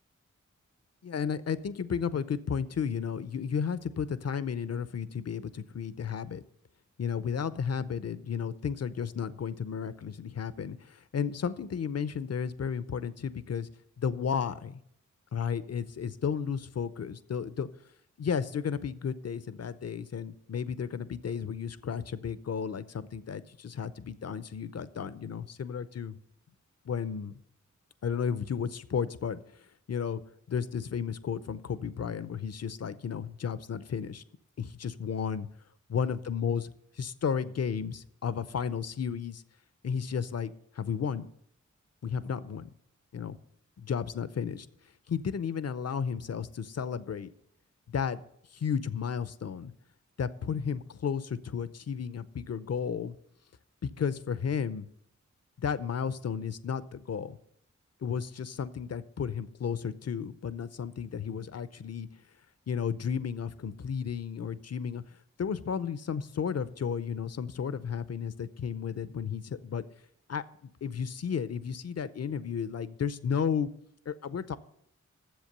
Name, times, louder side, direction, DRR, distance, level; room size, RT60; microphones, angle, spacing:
voice 1, 1.0-6.4 7.0-13.7 14.0-14.8 15.3-17.7 18.2-26.2 26.8-27.3 28.0-29.4 29.9-30.2 30.5-34.2 34.6-35.5 35.9-36.7 37.0-39.4 39.8-41.3 42.0-42.7 43.1-43.4 43.8-44.7 45.1-47.3 47.9-48.2 48.5-49.7 50.2-53.1 53.8-54.9 55.6-57.4 58.0-62.1 62.7-65.0 65.4-69.8 70.3-70.4 70.8-73.7 74.1-74.6, left 7 dB, 55° left, 15 dB, 0.6 m, -33 dB
10.5 x 7.4 x 6.6 m, 0.71 s
cardioid pair, 50°, 30 cm